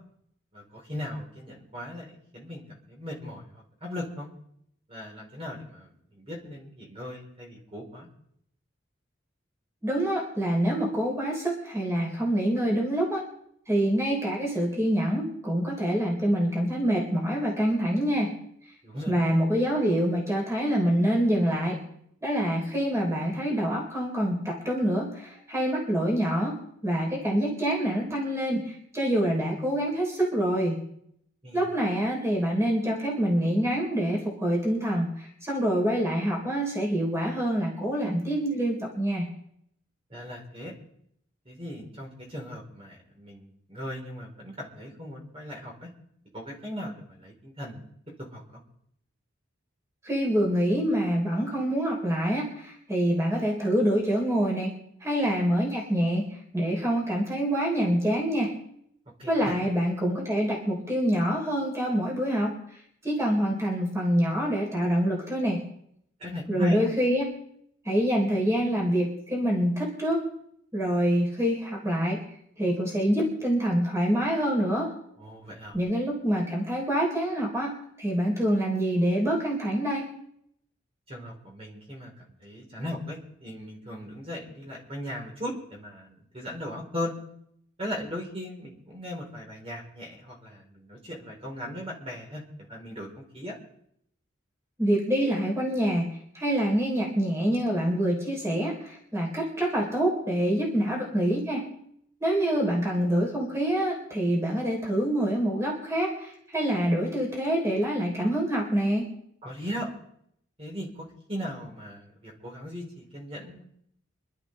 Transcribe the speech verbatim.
Và có khi nào kiên nhẫn quá lại khiến mình cảm thấy mệt mỏi hoặc áp lực không? Và làm thế nào để mà mình biết nên nghỉ ngơi thay vì cố quá? Đúng á, là nếu mà cố quá sức hay là không nghỉ ngơi đúng lúc á, thì ngay cả cái sự kiên nhẫn cũng có thể làm cho mình cảm thấy mệt mỏi và căng thẳng nha. Đúng rồi đó. Và một cái dấu hiệu mà cho thấy là mình nên dừng lại, đó là khi mà bạn thấy đầu óc không còn tập trung nữa, hay mắc lỗi nhỏ và cái cảm giác chán nản nó tăng lên cho dù là đã cố gắng hết sức rồi. Mình Lúc hiểu. này á, thì bạn nên cho phép mình nghỉ ngắn để phục hồi tinh thần, xong rồi quay lại học á, sẽ hiệu quả hơn là cố làm tiếp liên tục nha. Ra là thế. Thế thì trong cái trường hợp mà mình ngơi nhưng mà vẫn cảm thấy không muốn quay lại học ấy, thì có cái cách nào để mà lấy tinh thần tiếp tục học không? Khi vừa nghỉ mà vẫn không muốn học lại á, thì bạn có thể thử đổi chỗ ngồi này hay là mở nhạc nhẹ để không có cảm thấy quá nhàm chán nha. OK Với nha. lại bạn cũng có thể đặt mục tiêu nhỏ hơn cho mỗi buổi học, chỉ cần hoàn thành một phần nhỏ để tạo động lực thôi nè. Cách này cũng Rồi hay đôi á. khi á, hãy dành thời gian làm việc cái mình thích trước, rồi khi học lại thì cũng sẽ giúp tinh thần thoải mái hơn nữa. Ồ, vậy hả? Những cái lúc mà cảm thấy quá chán học á, thì bạn thường làm gì để bớt căng thẳng đây? Trường hợp của mình khi mà cảm thấy chán học ấy, thì mình thường đứng dậy đi lại quanh nhà một chút để mà thư giãn đầu óc hơn. Với lại đôi khi mình cũng nghe một vài bài nhạc nhẹ hoặc là mình nói chuyện vài câu ngắn với bạn bè ha, để mà mình đổi không khí á. Việc đi lại quanh nhà hay là nghe nhạc nhẹ như mà bạn vừa chia sẻ là cách rất là tốt để giúp não được nghỉ nha. Nếu như bạn cần đổi không khí á, thì bạn có thể thử ngồi ở một góc khác hay là đổi tư thế để lấy lại cảm hứng học nè. Có lý đó. Thế thì có khi nào mà việc cố gắng duy trì kiên nhẫn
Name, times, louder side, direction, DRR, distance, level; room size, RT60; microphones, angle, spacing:
voice 1, 0.5-4.3 4.9-8.1 18.8-19.2 31.4-31.7 40.1-40.7 41.5-45.9 46.3-47.9 48.3-48.4 59.2-59.6 66.2-66.9 75.2-75.8 81.1-87.1 87.8-93.5 109.4-109.9 110.6-113.6, equal, 30° right, -1 dB, 3.5 m, -38 dB
voice 2, 9.8-13.3 13.7-18.3 19.1-21.8 22.2-30.8 31.5-39.3 50.0-58.5 59.3-62.6 63.0-65.6 66.5-67.3 67.8-70.3 70.7-72.2 72.6-75.0 75.7-80.1 94.8-96.1 96.3-101.7 102.2-109.1, equal, 15° right, -3 dB, 3.4 m, -26 dB
26.5 x 12.0 x 3.2 m, 0.71 s
head